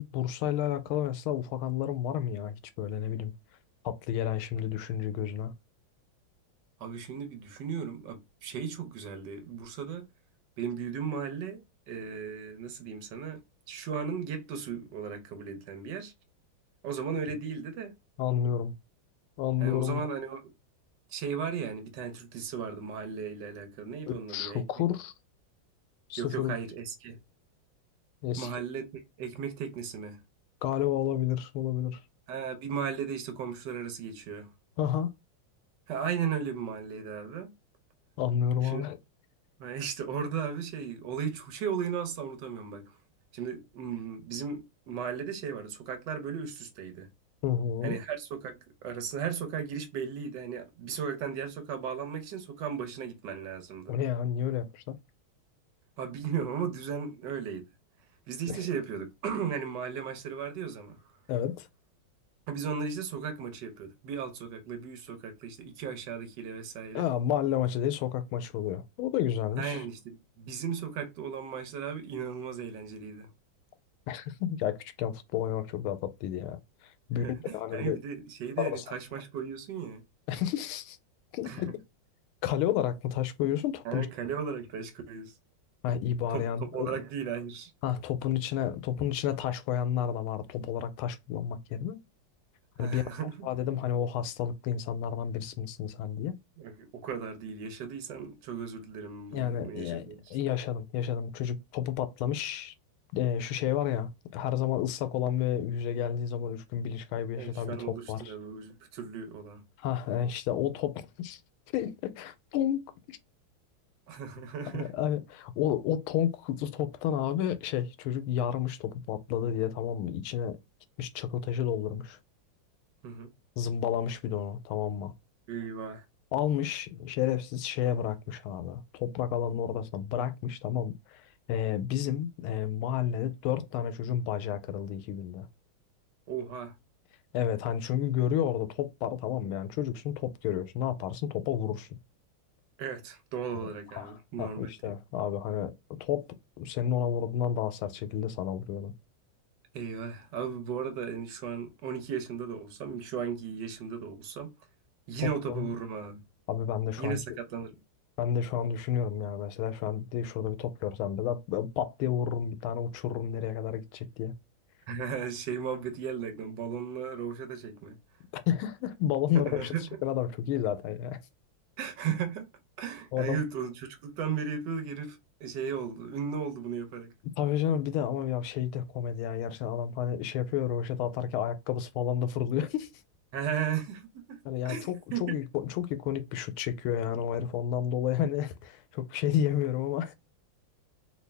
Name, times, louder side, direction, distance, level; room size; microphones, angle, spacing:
voice 1, 0.0-3.3 3.8-5.5 18.2-18.8 19.4-20.0 24.1-25.1 26.1-26.5 28.2-28.5 30.6-32.0 34.8-35.1 38.2-39.0 47.4-48.0 53.9-55.0 58.5-58.6 61.3-61.7 66.9-69.8 74.1-77.2 77.5-78.0 78.6-78.8 80.3-81.0 81.3-81.8 82.4-84.1 85.8-87.0 87.8-92.0 92.8-93.0 93.4-96.4 99.3-102.7 103.1-108.3 109.8-111.4 111.7-112.9 114.7-120.6 121.0-122.2 123.6-125.1 126.3-135.5 137.3-141.9 143.5-145.7 146.0-146.3 146.6-148.9 155.5-155.7 156.5-157.4 158.2-164.3 168.3-169.7 170.0-171.2 173.1-173.4 177.4-182.9 184.4-190.2, left 10 dB, 90° left, 1.4 m, -31 dB
voice 2, 6.8-10.1 10.6-11.6 11.9-13.4 13.7-16.1 16.8-17.9 19.6-20.5 21.1-24.6 26.2-27.2 28.4-30.2 32.3-34.5 35.9-37.5 38.6-38.8 39.6-43.0 43.3-47.1 47.8-53.9 56.0-57.7 58.3-61.0 62.5-67.1 69.6-73.3 77.1-80.0 81.4-81.7 83.8-85.3 86.3-86.4 86.7-87.7 92.8-93.5 96.6-100.4 107.4-109.6 114.1-114.9 123.0-123.3 125.5-126.0 131.9-132.1 136.3-136.7 142.8-144.9 149.7-154.5 155.1-156.2 157.0-157.8 164.9-168.0 169.3-170.0 171.8-172.4 172.8-177.1 183.3-185.4, right 7 dB, 65° right, 1.3 m, -36 dB
3.3 x 2.6 x 3.3 m
omnidirectional pair, 2.3 m